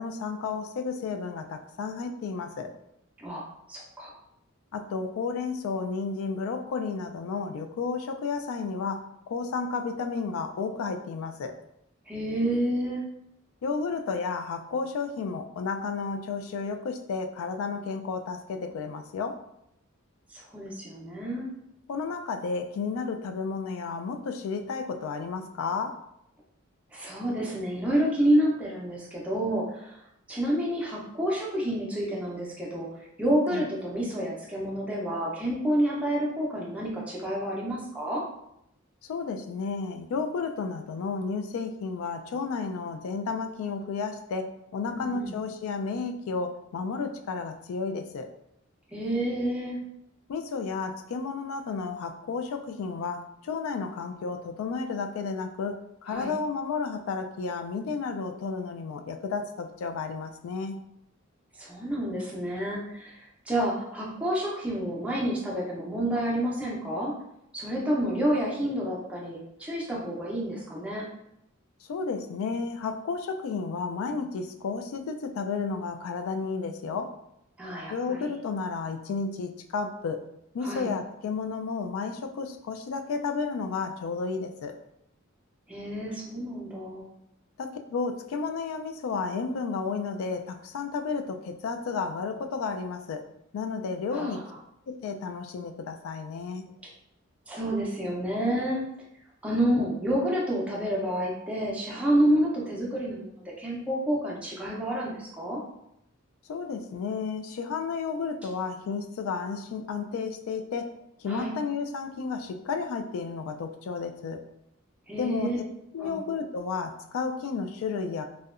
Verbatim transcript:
の酸化を防ぐ成分がたくさん入っています。あ、そっか。あと、ほうれん草、人参、ブロッコリーなどの緑黄色野菜には抗酸化ビタミンが多く入っています。へえ。ヨーグルトや発酵商品もお腹の調子を良くして体の健康を助けてくれますよ。そうですよね。この中で気になる食べ物やもっと知りたいことはありますか？そうですね。いろいろ気になってるんですけど、ちなみに発酵食品についてなんですけど、ヨーグルトと味噌や漬物では健康に与える効果に何か違いはありますか？そうですね。ヨーグルトなどの乳製品は腸内の善玉菌を増やしてお腹のうん。調子や免疫を守る力が強いです。へえ。味噌や漬物などの発酵食品は腸内の環境を整えるだけでなく体をはい。守る働きやミネラルを取るのにも役立つ特徴がありますね。そうなんですね。じゃあ、発酵食品を毎日食べても問題ありませんか？それとも量や頻度だったり注意した方がいいんですかね？そうですね。発酵食品は毎日少しずつ食べるのが体にいいですよ。ああ、やっヨーグルトぱり。ならいちにちいちカップ、味噌やはい。漬物も毎食少しだけ食べるのがちょうどいいです。へえ、そうなんだ。だけど、漬物や味噌は塩分が多いので、たくさん食べると血圧が上がることがあります。なので、量に気をあつけて楽しんでくださいね。あ、そうですよね。あの、ヨーグルトを食べる場合って、市販のものと手作りのもので健康効果に違いはあるんですか？そうですね。市販のヨーグルトは品質が安心、安定していて、決まったはい。乳酸菌がしっかり入っているのが特徴です。へでも、手え、作りヨーグルトは使う菌の種類や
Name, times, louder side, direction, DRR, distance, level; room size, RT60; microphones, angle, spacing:
voice 1, 0.0-2.7 4.7-11.5 13.6-19.4 21.9-26.0 33.5-33.6 39.1-44.5 44.7-48.3 50.3-55.8 56.0-60.8 71.8-77.1 77.9-80.2 80.5-84.7 87.6-93.2 93.5-94.4 94.9-96.6 106.5-114.4 115.2-115.5 115.9-118.2, left 4 dB, 80° left, 7 dB, 0.3 m, -32 dB
voice 2, 3.7-4.1 12.1-13.0 20.3-21.5 26.9-30.0 30.3-32.9 33.2-38.2 44.9-45.3 48.9-49.8 56.1-56.3 61.6-67.1 67.5-71.0 77.6-78.2 80.6-80.9 85.7-87.1 94.1-94.3 97.5-98.8 99.4-105.6 111.3-111.5 115.1-115.6 116.0-116.2, right 1 dB, 5° right, -5 dB, 0.4 m, -29 dB
2.7 x 2.1 x 2.4 m, 0.78 s
head